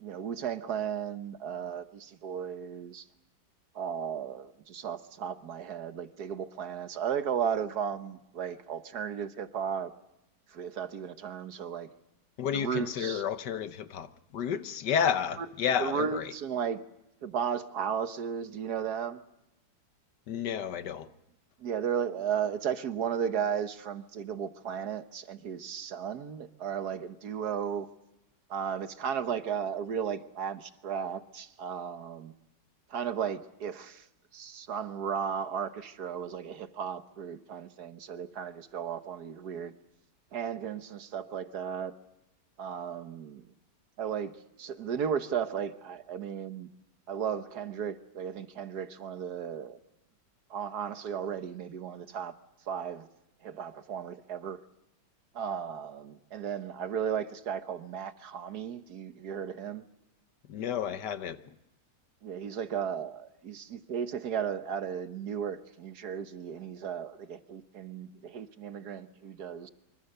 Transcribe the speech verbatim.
you know, Wu-Tang Clan, uh, Beastie Boys, uh, just off the top of my head, like Diggable Planets. I like a lot of um, like alternative hip hop, if that's even a term. So like What do the you consider Roots, alternative hip hop? Roots? Yeah, the yeah, they're great. Roots, and like Shabazz Palaces. Do you know them? No, I don't. Yeah, they're like, uh, it's actually one of the guys from Diggable Planets and his son are like a duo. Um, it's kind of like a, a real like abstract, um, kind of like if Sun Ra Orchestra was like a hip hop group kind of thing. So they kind of just go off on these weird tangents and stuff like that. Um, I like s the newer stuff. Like I, I mean, I love Kendrick. Like I think Kendrick's one of the hon- honestly already maybe one of the top five hip hop performers ever. Um, and then I really like this guy called Mac Hami. Do you have you heard of him? No, I haven't. Yeah, he's like a he's he's based I think out of out of Newark, New Jersey, and he's uh like a Haitian he's a Haitian immigrant who does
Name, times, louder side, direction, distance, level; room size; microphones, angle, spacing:
voice 1, 0.0-3.1 3.7-9.9 10.5-11.9 12.5-13.2 15.4-15.5 15.8-16.8 17.2-19.2 21.6-27.9 28.5-32.3 32.9-34.0 34.3-39.7 40.3-41.9 42.6-43.4 44.0-46.7 47.1-49.8 50.5-52.3 52.7-53.1 53.4-54.6 55.3-59.8 62.2-69.7, right 8 dB, 65° right, 1.6 m, -35 dB
voice 2, 12.4-16.3 20.3-21.1 60.5-61.5, left 8 dB, 75° left, 1.6 m, -31 dB
25.0 x 24.5 x 6.7 m
omnidirectional pair, 1.8 m